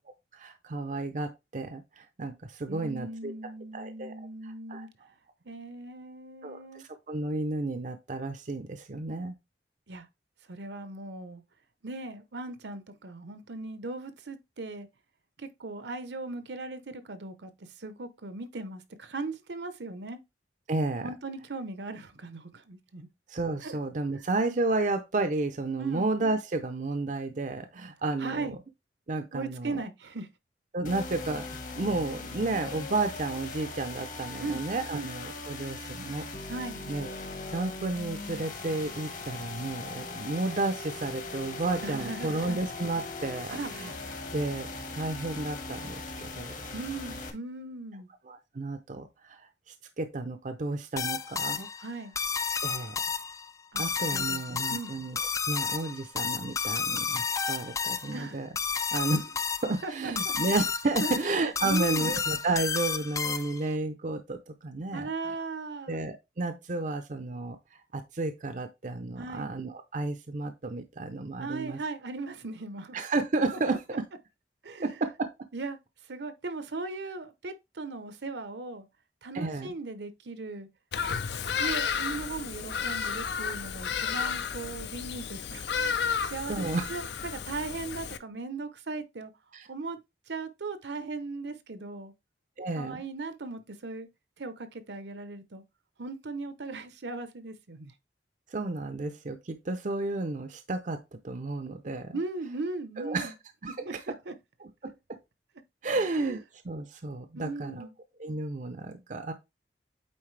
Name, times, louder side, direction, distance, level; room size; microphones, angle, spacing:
voice 1, 0.3-3.3 3.7-4.1 4.4-4.9 6.4-9.3 20.7-21.1 23.3-28.6 29.1-29.8 30.7-36.2 36.9-37.1 37.5-43.9 44.3-44.7 44.9-46.6 48.3-51.7 52.6-53.0 53.7-55.2 55.5-58.5 58.9-59.3 59.6-65.1 65.9-71.8 72.9-74.0 74.8-75.3 79.3-79.7 86.5-86.9 89.5-89.7 92.6-93.0 98.5-102.2 103.0-103.3 103.6-104.0 104.6-105.2 105.8-107.9 108.2-109.3, right 2 dB, 45° right, 0.6 m, -32 dB
voice 2, 2.7-4.9 5.4-6.8 9.9-10.1 10.5-11.4 11.8-14.9 15.4-17.5 17.8-20.2 21.0-23.1 23.6-23.8 25.8-26.1 28.2-28.6 29.3-30.3 34.4-34.6 34.9-35.1 36.5-36.8 41.8-42.6 43.5-43.7 46.7-48.1 51.8-52.1 53.7-54.9 58.1-58.4 59.8-60.3 61.0-61.2 61.6-62.2 64.9-66.1 69.2-69.5 71.4-73.0 73.5-73.6 74.6-75.0 75.5-75.8 76.1-78.9 79.2-80.7 81.6-89.3 89.7-90.0 90.3-92.1 92.8-94.1 94.4-95.6 96.0-97.9 102.1-103.3 103.7-104.3 106.1-106.4 107.3-107.9, right 3 dB, 75° right, 0.8 m, -38 dB
sound 1, 30.8-47.3, left 3 dB, 45° left, 1.3 m, -39 dB
sound 2, 51.0-63.7, left 6 dB, 20° left, 0.3 m, -32 dB
Bird vocalization bird call bird song, 80.9-88.2, left 6 dB, 70° left, 0.6 m, -32 dB
8.6 x 4.0 x 3.3 m
head